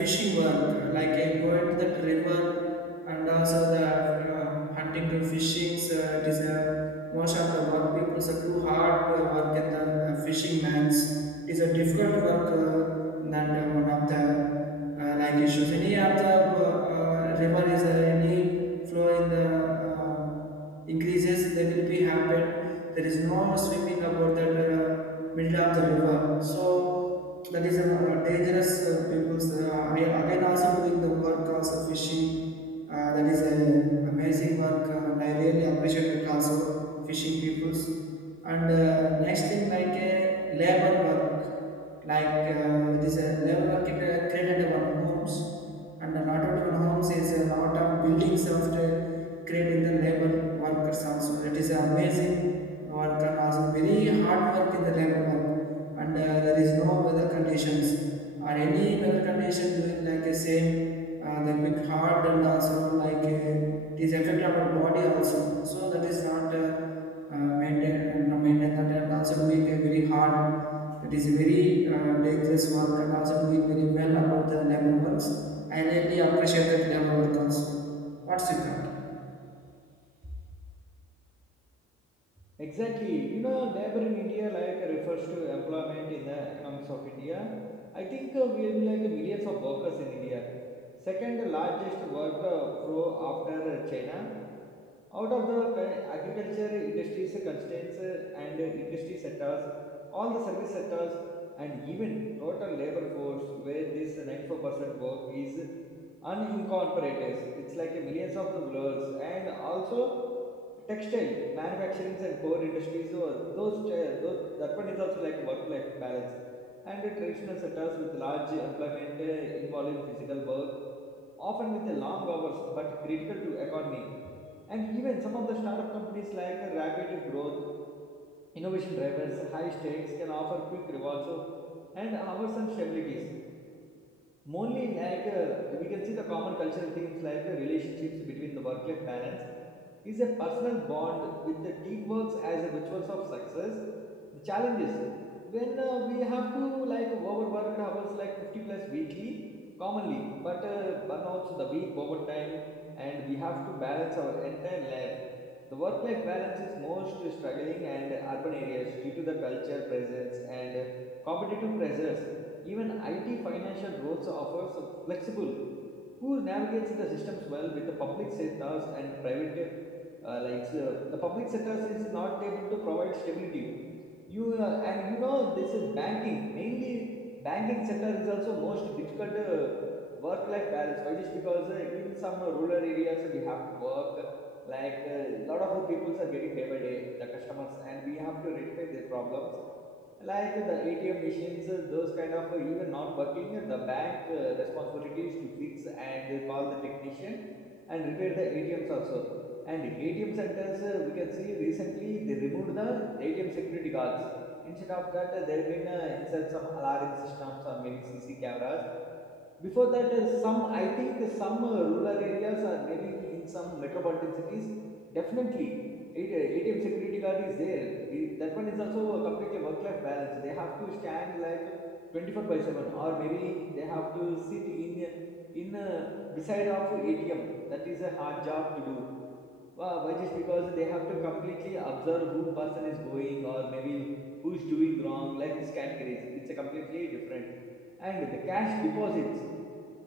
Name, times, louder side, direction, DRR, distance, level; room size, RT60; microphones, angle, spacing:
voice 1, 0.0-2.6 3.0-6.7 7.1-11.1 11.5-12.9 13.2-14.5 14.9-18.5 18.9-20.3 20.9-22.6 22.9-25.0 25.3-27.0 27.4-32.4 32.9-36.7 37.1-37.9 38.4-41.5 42.0-45.4 46.0-49.1 49.5-52.5 52.9-55.5 55.9-58.0 58.4-60.9 61.2-63.7 64.0-66.8 67.3-70.5 71.0-75.3 75.7-77.8 78.3-78.9, right 1 dB, 30° right, -2 dB, 2.9 m, -26 dB
voice 2, 82.6-87.6 87.9-90.5 91.0-94.3 95.1-99.7 100.1-101.2 101.6-105.7 106.2-110.2 110.9-116.3 116.8-120.7 121.4-124.1 124.7-127.6 128.5-131.5 131.9-133.3 134.4-139.4 140.0-143.8 144.3-145.0 145.5-149.4 149.8-152.7 152.9-155.2 155.7-160.9 161.2-162.2 162.6-165.6 166.2-169.7 170.2-173.7 174.3-177.1 177.4-179.8 180.2-184.3 184.6-189.5 190.2-197.4 197.9-199.3 199.6-204.2 204.6-208.9 209.6-214.7 215.1-215.8 216.1-221.7 222.1-225.1 225.5-229.1 229.8-234.1 234.4-237.5 238.0-239.3, right 1 dB, ahead, -4 dB, 1.2 m, -33 dB
13.5 x 12.0 x 3.3 m, 2.5 s
cardioid pair, 90°, 30 cm